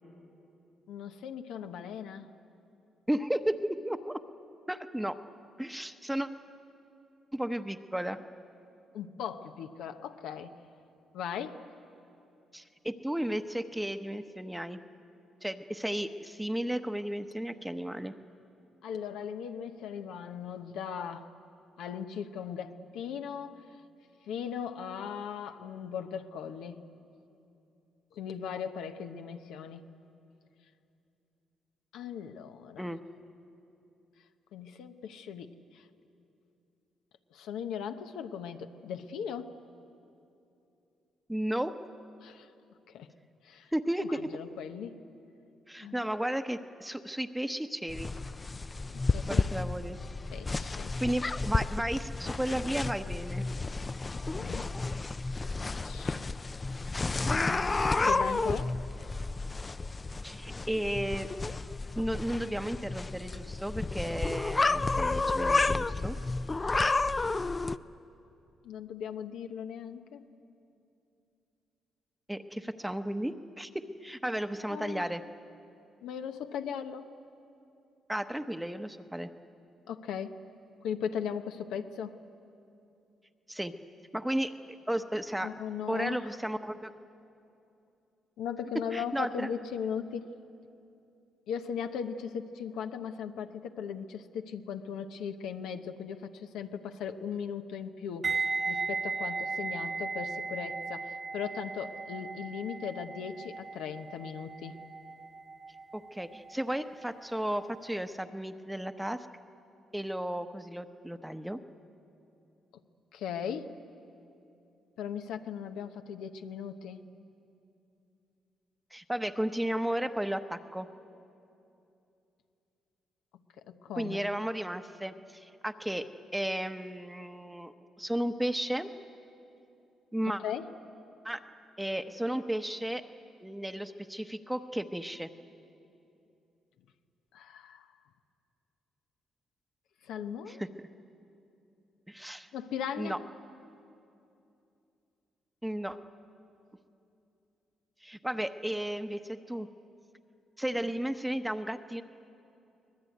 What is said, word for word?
Non sei mica una balena? No, sono un po' più piccole. Un po' più piccola, ok. Vai. E tu invece che dimensioni hai? Cioè, sei simile come dimensioni a che animale? Allora, le mie dimensioni vanno da all'incirca un gattino fino a un border collie, quindi vario parecchie di dimensioni. Allora, Mm. quindi sei un pesciolino. Sono ignorante sull'argomento. Delfino? No. Ok, mangiano quelli. No, ma guarda che su- sui pesci c'eri, per quello te l'avevo detto. Pesci. Quindi vai, vai su quella via, vai bene. Scusa ancora? E no- non dobbiamo interrompere, giusto? Perché se ci viene giusto. Non dobbiamo dirlo neanche. E che facciamo quindi? Vabbè, lo possiamo tagliare. Ma io non so tagliarlo. Ah, tranquilla, io lo so fare. Ok, quindi poi tagliamo questo pezzo. Sì, ma quindi, eh, o, o sea, No, no. ora lo possiamo proprio... No, perché non abbiamo No, fatto tra- dieci minuti. Io ho segnato le diciassette e cinquanta, ma siamo partite per le diciassette e cinquantuno circa in mezzo, quindi io faccio sempre passare un minuto in più rispetto a quanto ho segnato per sicurezza. Però tanto il, il limite è da dieci a trenta minuti. Ok, se vuoi faccio, faccio io il submit della task e lo, così lo, lo taglio. Ok, però mi sa che non abbiamo fatto i dieci minuti. Vabbè, continuiamo ora e poi lo attacco. Ok, Quindi come? eravamo rimaste a che ehm, sono un pesce, ma Ok? ma, eh, sono un pesce nello specifico che pesce? Salmone? Una piranha? No, no. Vabbè, e invece tu sei dalle dimensioni da un gattino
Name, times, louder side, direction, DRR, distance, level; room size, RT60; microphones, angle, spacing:
voice 1, 0.9-2.3 8.9-10.5 11.1-11.6 18.8-21.3 21.8-23.7 24.3-26.8 28.1-29.8 31.9-33.0 34.5-35.8 37.3-39.5 42.2-42.5 42.9-43.1 43.4-43.7 44.0-44.9 45.8-46.0 48.9-49.4 50.3-50.9 54.4-54.7 55.6-56.3 57.3-58.7 68.6-70.2 74.6-75.1 76.0-77.1 79.9-80.4 80.8-82.2 85.4-86.3 88.4-90.3 91.5-104.8 113.1-113.7 115.0-117.0 123.6-124.2 130.4-130.7 137.3-137.9 140.0-140.6 142.5-143.2, left 7 dB, 85° left, 6 dB, 1.0 m, -38 dB
voice 2, 3.1-4.2 4.7-5.1 5.6-6.3 7.3-8.2 12.5-14.8 15.4-18.1 32.8-33.0 41.3-41.7 43.7-44.3 45.7-48.1 49.3-50.0 51.0-53.4 60.2-61.3 61.9-66.2 72.3-73.7 74.0-75.2 78.1-79.3 83.5-83.7 84.1-84.5 84.9-85.5 85.9-86.9 88.9-89.5 105.9-109.2 109.9-111.6 118.9-120.9 124.0-126.1 126.3-128.9 130.1-130.4 131.2-131.4 131.8-133.0 133.4-135.3 140.5-140.7 142.1-142.5 143.0-143.2 145.6-146.0 148.0-149.7 150.6-152.0, right 1 dB, 5° right, 9 dB, 1.0 m, -34 dB
sound 1, 47.9-67.8, left 3 dB, 25° left, 0.5 m, -31 dB
sound 2, 98.2-107.2 107.4-107.7, right 4 dB, 45° right, 1.5 m, -36 dB
24.5 x 19.0 x 9.4 m, 2.7 s
cardioid pair, 90°, 0 cm